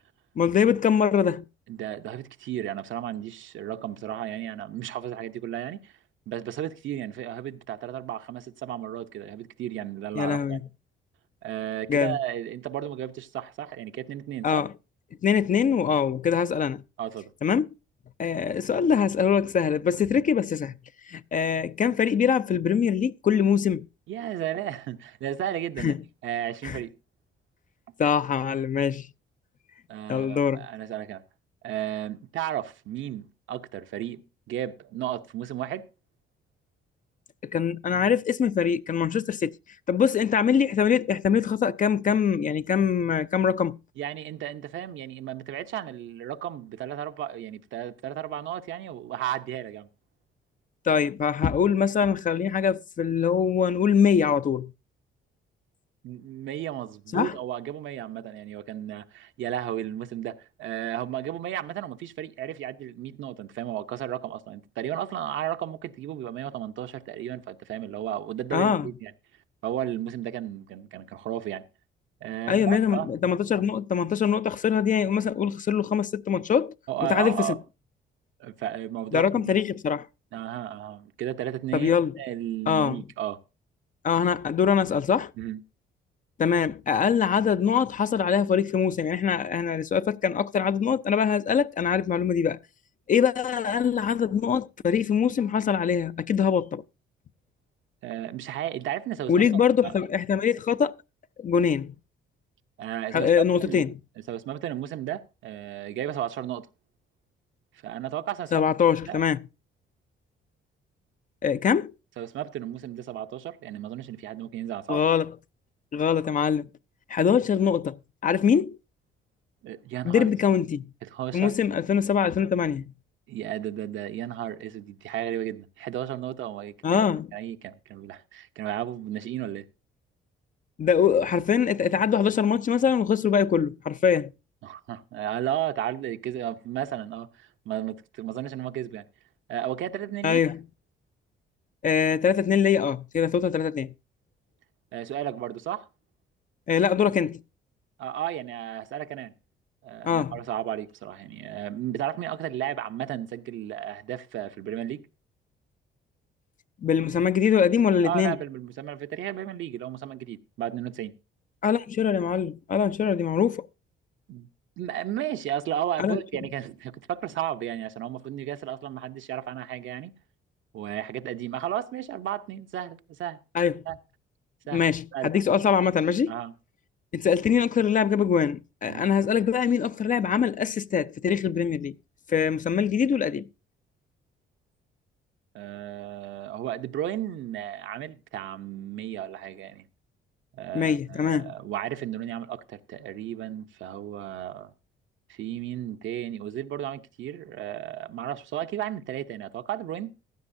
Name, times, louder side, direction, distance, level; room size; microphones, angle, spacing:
voice 1, 0.4-1.5 10.2-10.6 11.9-12.1 14.4-14.7 15.2-16.8 17.4-17.7 18.2-20.7 21.1-23.9 25.8-25.9 26.6-26.8 28.0-29.1 30.1-30.7 37.5-39.5 39.9-43.8 50.9-54.7 57.1-57.3 68.5-68.9 72.5-76.7 77.0-77.6 79.1-80.1 81.7-82.1 82.7-83.0 84.0-85.3 86.4-92.6 93.1-96.8 99.3-101.0 101.4-101.9 103.1-103.9 108.5-109.4 111.4-111.9 114.9-115.3 115.9-116.7 117.1-118.8 120.0-120.8 121.3-122.9 126.8-127.3 130.8-134.3 140.2-140.6 141.8-143.9 146.7-147.4 150.0-150.4 156.8-158.4 161.6-163.7 166.0-166.2 173.5-173.8 174.7-176.3 177.1-181.9 182.3-183.5 190.7-191.5, left 7 dB, 40° left, 0.5 m, -23 dB
voice 2, 1.7-5.9 6.3-10.6 11.4-14.6 17.0-17.3 24.1-26.0 26.2-26.9 29.9-31.2 31.6-35.9 44.0-49.9 56.0-69.1 69.6-71.6 72.2-73.1 76.9-77.6 78.4-79.5 80.3-81.9 82.2-83.4 85.4-85.6 98.0-100.0 102.8-103.3 103.6-103.9 104.3-106.7 107.8-108.6 109.1-109.2 112.2-115.0 119.6-120.3 121.0-121.5 123.3-127.0 127.3-129.7 134.6-139.1 139.5-140.4 144.9-145.9 148.0-149.3 149.8-155.0 158.0-161.1 164.3-164.5 164.8-170.1 170.7-173.4 173.9-174.0 174.7-174.9 175.1-175.3 176.3-176.5 178.9-179.1 185.5-189.9 190.5-194.7 195.3-200.1, right 11 dB, 75° right, 0.8 m, -34 dB
15.5 x 11.5 x 2.6 m
cardioid pair, 90°, 20 cm